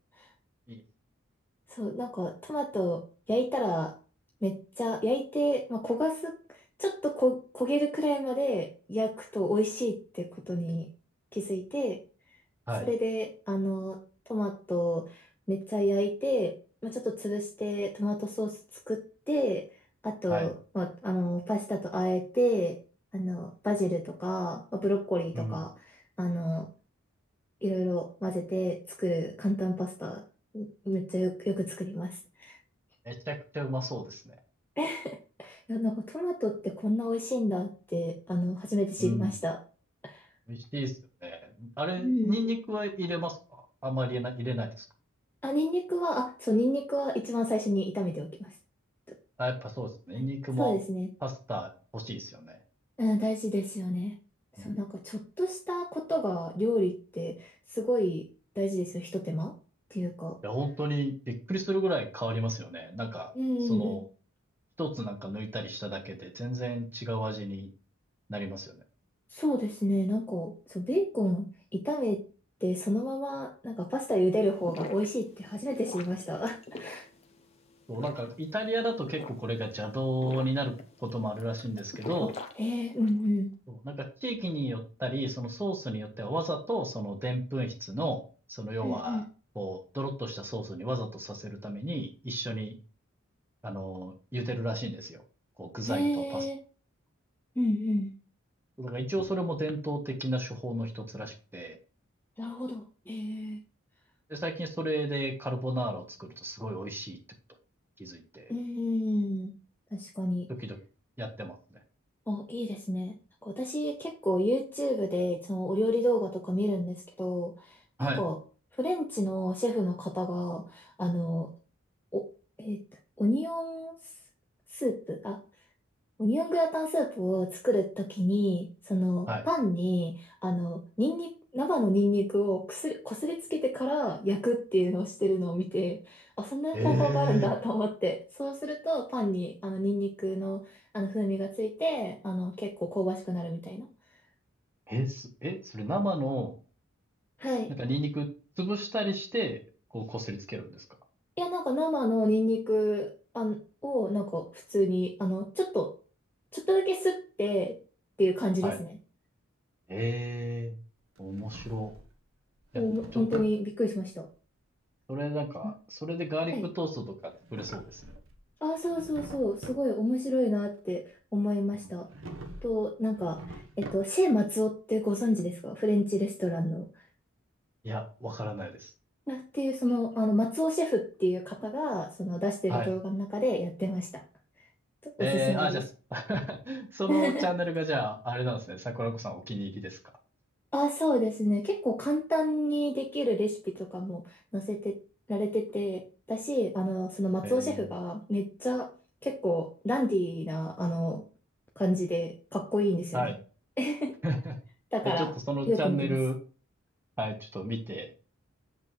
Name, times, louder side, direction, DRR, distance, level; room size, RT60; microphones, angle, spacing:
voice 1, 1.7-3.0 3.3-3.9 4.4-10.9 11.3-12.0 12.8-14.0 14.3-16.6 16.8-18.6 18.9-19.6 20.0-22.8 23.1-26.7 27.6-30.2 30.5-32.6 34.8-39.6 40.0-40.3 42.0-42.4 45.4-48.5 50.1-50.2 50.6-51.1 53.0-54.1 54.6-58.3 58.6-59.5 59.9-60.4 63.3-64.1 69.3-72.2 72.6-77.1 82.2-82.3 82.6-83.5 88.8-89.2 95.9-96.6 97.6-98.1 102.4-103.6 108.5-109.5 109.9-110.5 112.3-113.1 113.4-118.4 118.8-121.5 122.1-122.3 122.6-122.8 123.2-124.0 124.7-125.4 126.2-143.9 147.4-147.7 151.4-155.9 156.5-157.8 158.2-158.9 162.7-164.3 166.5-166.6 168.6-172.1 172.6-176.9 179.3-184.2 185.0-185.8 187.1-187.5 190.7-195.0 195.3-198.9 199.2-201.2 201.8-203.3 203.8-204.2 204.9-205.3 205.7-206.2, equal, 10° left, 2 dB, 0.7 m, -30 dB
voice 2, 33.0-34.4 39.0-39.3 40.5-44.9 49.4-50.8 51.2-52.6 54.6-54.7 60.4-63.3 63.6-64.0 64.8-67.7 68.3-68.8 77.9-80.7 81.0-82.3 83.7-88.2 88.5-89.2 89.5-92.7 93.6-95.2 95.6-96.5 98.8-101.8 104.3-107.2 108.0-108.5 110.6-110.8 111.2-111.8 118.0-118.2 129.3-129.4 136.7-137.5 144.9-146.6 147.8-148.3 148.6-149.6 149.9-150.8 158.6-158.8 159.9-160.7 161.2-161.9 162.7-162.8 163.1-163.2 165.1-168.0 177.8-178.9 182.7-182.9 185.2-185.8 186.1-190.0 197.4-197.9 203.1-203.3 204.2-204.6 205.0-206.4 207.2-208.1, right 1 dB, 10° right, 4 dB, 1.3 m, -33 dB
sound 1, 74.4-83.3, left 2 dB, 30° left, 1.0 m, -44 dB
Drawer open or close, 161.2-162.1 162.6-163.6 167.2-168.4 168.8-169.9 172.1-172.8 173.1-174.4, right 2 dB, 65° right, 1.2 m, -44 dB
7.8 x 3.9 x 4.7 m, 0.36 s
head